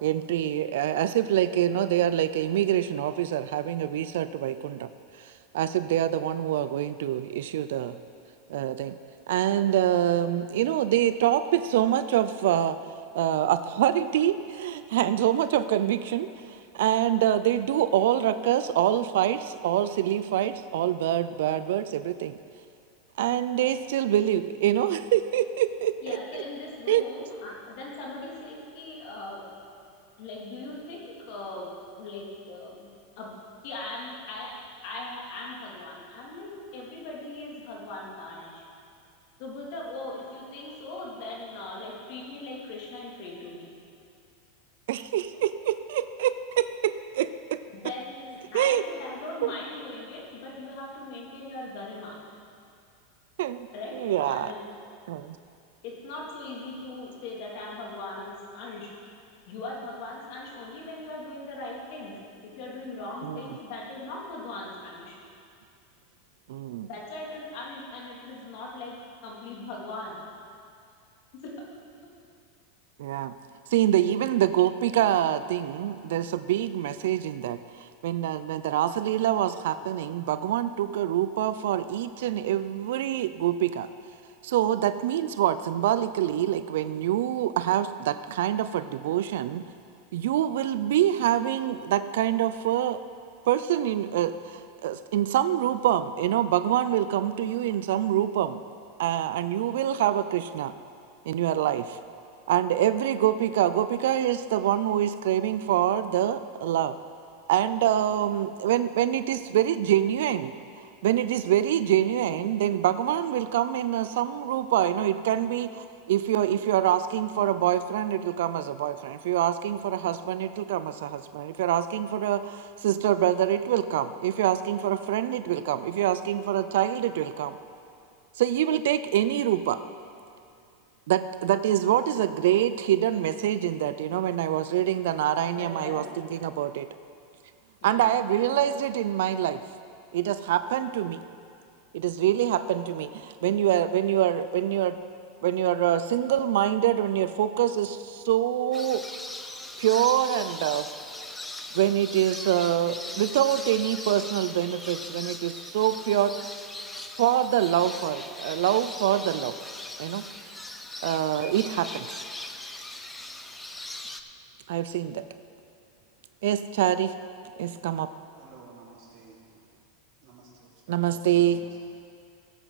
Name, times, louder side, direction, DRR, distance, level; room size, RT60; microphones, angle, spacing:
voice 1, 0.0-4.9 5.2-8.0 8.5-9.0 9.3-12.8 13.1-16.3 16.7-22.4 23.2-26.2 26.9-27.0 44.9-47.6 48.5-48.8 49.4-49.5 53.4-53.7 53.9-54.5 55.1-55.4 63.2-63.4 66.5-66.9 73.0-73.3 73.7-83.9 84.4-89.6 90.1-93.0 93.5-98.6 99.0-100.7 101.3-102.0 102.5-107.0 107.5-110.5 111.0-127.6 128.4-129.8 131.1-136.9 137.8-139.6 140.1-141.2 141.9-145.0 145.4-149.1 149.8-150.9 151.7-156.5 157.2-159.6 160.0-160.2 161.0-162.2 164.7-165.3 166.4-167.2 167.6-168.1 170.9-171.6, right 11 dB, 80° right, 12 dB, 0.4 m, -25 dB
voice 2, 26.0-29.4 30.2-31.7 31.9-33.3 33.6-34.6 34.8-38.6 39.4-43.7 47.7-52.1 53.7-54.0 54.2-54.7 55.8-58.9 59.5-62.2 62.4-65.2 66.8-68.9 69.2-70.2 71.4-71.5 135.6-136.2 137.8-138.1, left 2 dB, 60° left, -3 dB, 2.8 m, -39 dB
Birds - Australian outback, 148.7-164.2, left 1 dB, 5° left, 0.6 m, -39 dB
voice 3, 168.3-169.4 170.2-171.8, right 4 dB, 50° right, -4 dB, 2.9 m, -52 dB
16.0 x 7.9 x 4.1 m, 2.4 s
supercardioid pair, 130°, 0 cm